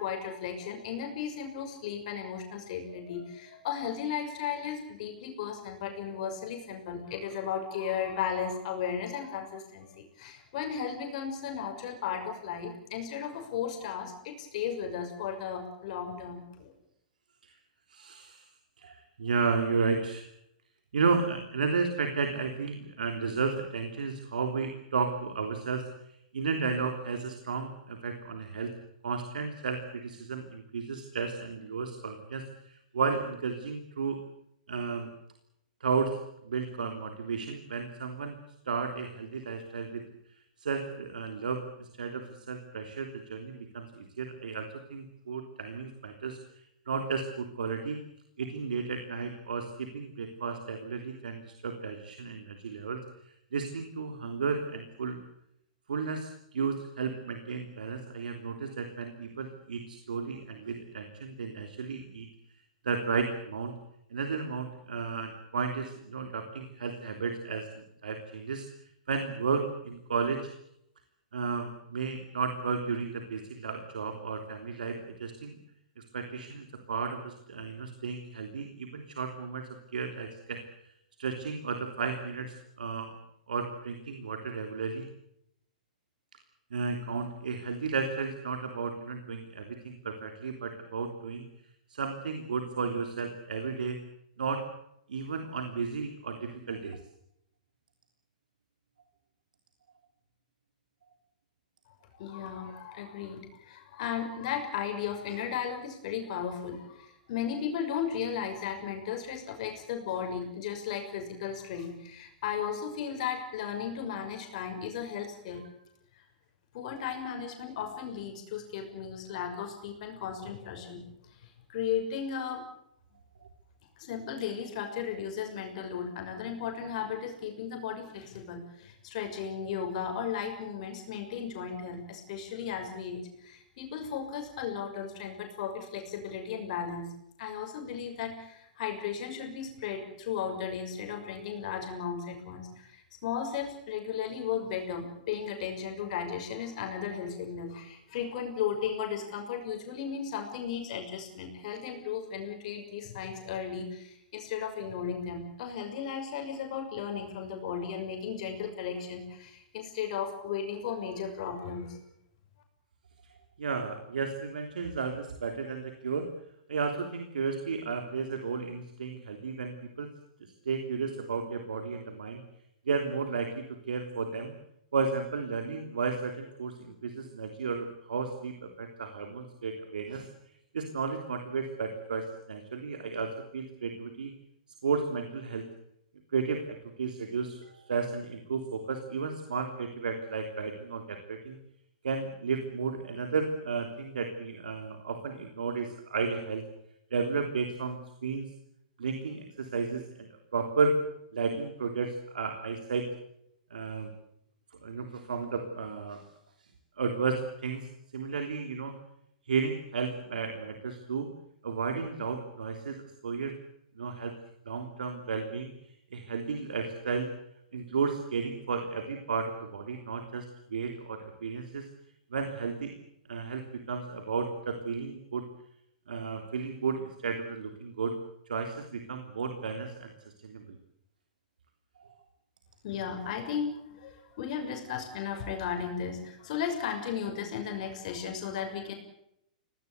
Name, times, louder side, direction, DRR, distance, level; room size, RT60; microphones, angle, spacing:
voice 1, 0.0-16.7 102.1-115.6 116.1-116.2 116.7-121.0 121.4-122.6 124.0-137.1 137.4-162.0 232.8-238.9, left 8 dB, 55° left, 3 dB, 6.2 m, -35 dB
voice 2, 17.9-18.4 18.8-20.3 20.9-25.9 26.3-28.7 29.0-34.2 34.7-35.1 35.8-36.1 36.4-38.4 38.6-40.0 40.6-46.4 46.9-48.0 48.4-53.0 53.2-55.2 55.9-62.3 62.8-63.7 64.1-68.6 69.1-70.4 71.3-75.6 76.0-80.6 81.2-83.2 83.5-85.1 86.7-91.5 91.9-94.0 94.4-94.6 95.1-97.0 163.6-166.3 166.7-170.1 170.6-172.4 172.9-174.5 174.9-180.3 180.7-184.3 184.8-185.7 186.3-191.6 192.0-196.6 197.1-198.4 199.0-200.9 201.3-203.0 203.7-204.1 204.8-206.2 207.0-208.9 209.4-211.3 211.6-213.5 213.9-214.3 214.6-215.7 216.1-217.3 217.7-221.9 222.3-222.9 223.3-225.4 226.1-228.2 228.5-230.1 230.4-230.8 232.0-232.1, right 5 dB, 85° right, 5 dB, 3.3 m, -33 dB
25.0 x 19.0 x 8.2 m, 0.77 s
hypercardioid pair, 135°, 4 cm